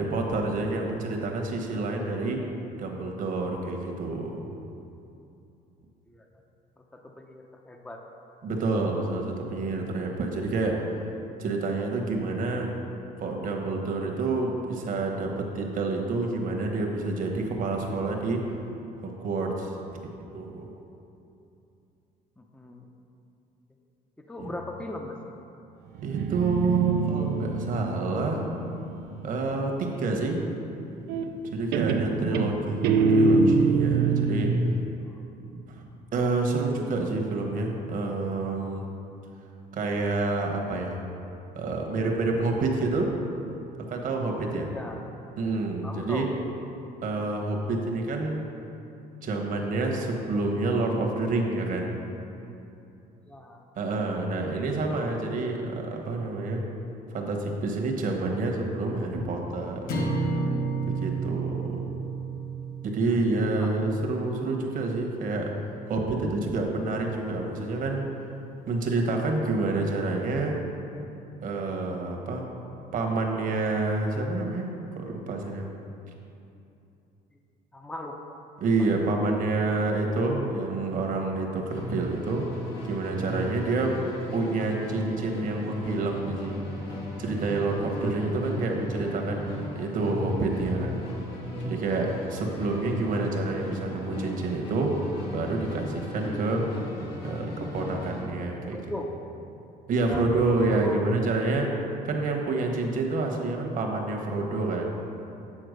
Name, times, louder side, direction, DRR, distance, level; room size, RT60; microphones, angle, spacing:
voice 1, 0.0-2.4 2.8-4.5 8.4-11.0 11.4-12.7 13.2-18.4 19.0-19.7 20.0-20.8 24.4-24.5 26.0-28.5 29.2-30.4 31.5-34.5 35.7-35.8 36.1-38.9 39.7-41.0 41.5-43.1 43.8-44.7 45.4-46.3 47.0-48.4 49.2-52.0 53.8-56.6 57.1-60.0 60.8-61.8 62.8-65.5 65.9-68.0 68.7-70.6 71.4-72.4 72.9-75.7 78.6-82.4 82.9-84.0 84.3-86.6 87.2-91.0 91.6-95.1 95.3-96.6 97.2-98.8 99.9-101.7 102.0-105.0, right 3 dB, 55° right, 2 dB, 1.3 m, -28 dB
voice 2, 6.8-8.0 22.4-22.9 24.3-25.2 32.3-32.7 33.1-33.2 35.0-35.2 44.7-45.0 45.8-46.3 53.3-53.7 61.6-61.7 63.5-64.1 77.7-78.4 78.8-79.2 79.6-80.0 98.7-99.1 100.1-101.1, left 1 dB, 5° left, 2 dB, 0.6 m, -39 dB
Guitar, 26.0-29.6 31.1-31.5 31.7-34.7, right 4 dB, 75° right, 0.6 m, -24 dB
sound 1, 59.9-64.2, right 3 dB, 60° left, 1.1 m, -31 dB
Musical instrument, 81.7-98.4, left 1 dB, 90° left, 1.9 m, -37 dB
8.7 x 4.3 x 6.5 m, 2.8 s
cardioid pair, 110°, 17 cm